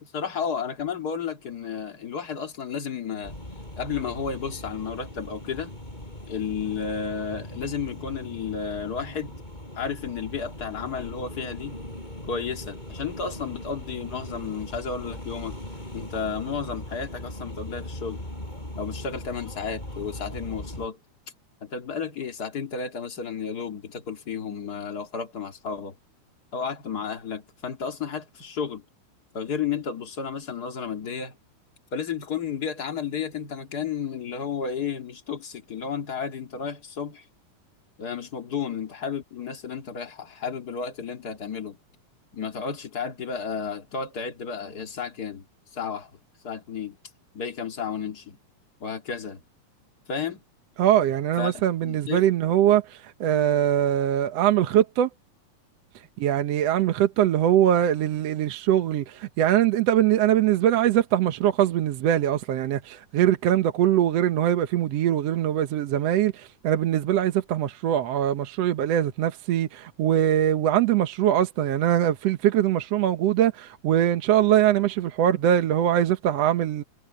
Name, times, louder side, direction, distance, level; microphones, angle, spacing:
voice 1, 0.0-3.3 3.8-5.7 6.3-9.5 9.8-11.8 12.3-15.6 15.9-18.2 18.8-21.0 21.6-25.9 26.5-28.8 29.3-31.4 31.9-37.2 38.0-41.8 42.3-45.5 45.7-46.1 46.4-47.0 47.3-48.4 48.8-49.4 50.1-50.4 51.4-52.2, left 6 dB, 35° left, 2.3 m, -32 dB
sound 1, 3.2-20.9, left 1 dB, 15° left, 7.5 m, -39 dB
voice 2, 50.8-55.1 56.2-76.8, right 11 dB, 65° right, 1.9 m, -22 dB
omnidirectional pair, 3.5 m